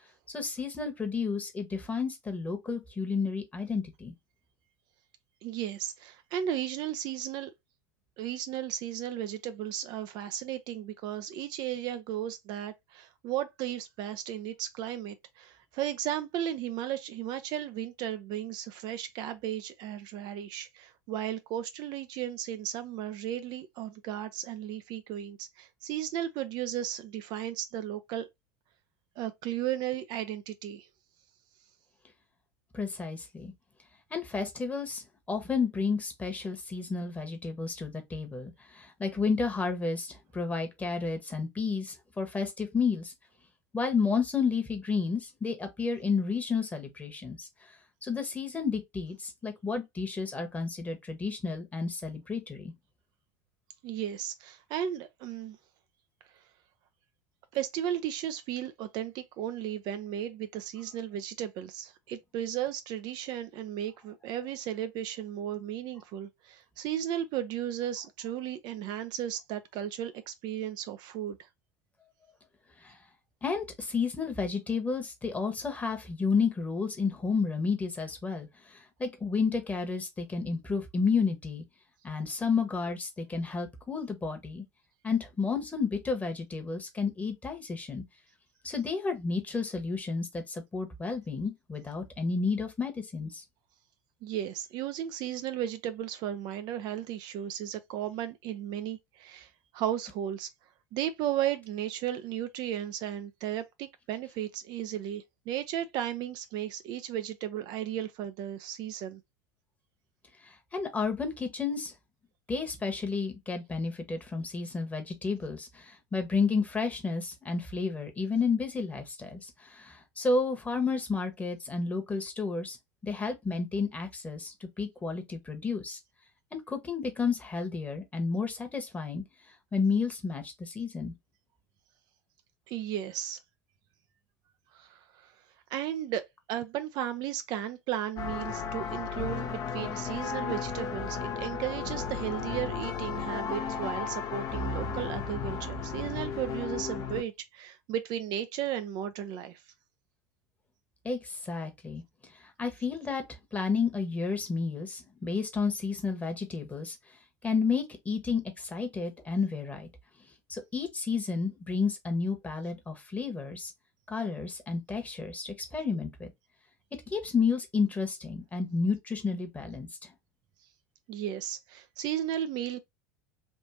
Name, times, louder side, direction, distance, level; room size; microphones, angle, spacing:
voice 1, 0.3-4.1 32.7-33.5 34.1-35.0 35.3-43.1 43.7-47.5 48.0-52.7 72.8-73.0 73.4-81.6 82.0-84.6 85.0-88.0 88.6-93.4 110.4-111.9 112.5-122.8 123.0-126.0 126.5-129.2 129.7-131.1 151.0-152.0 152.4-153.2 153.5-157.0 157.4-159.9 160.5-163.7 164.1-166.3 167.1-170.1, left 5 dB, 15° left, 1.1 m, -31 dB
voice 2, 5.4-7.5 8.2-28.3 29.2-30.9 53.8-55.6 57.5-71.5 94.2-100.5 100.9-109.2 132.7-133.4 134.7-135.3 135.7-149.6 171.1-172.8, right 11 dB, 50° right, 0.4 m, -35 dB
sound 1, 138.2-147.2, left 6 dB, 40° left, 0.7 m, -34 dB
3.5 x 2.5 x 2.7 m
figure-of-eight pair, 75°, 9 cm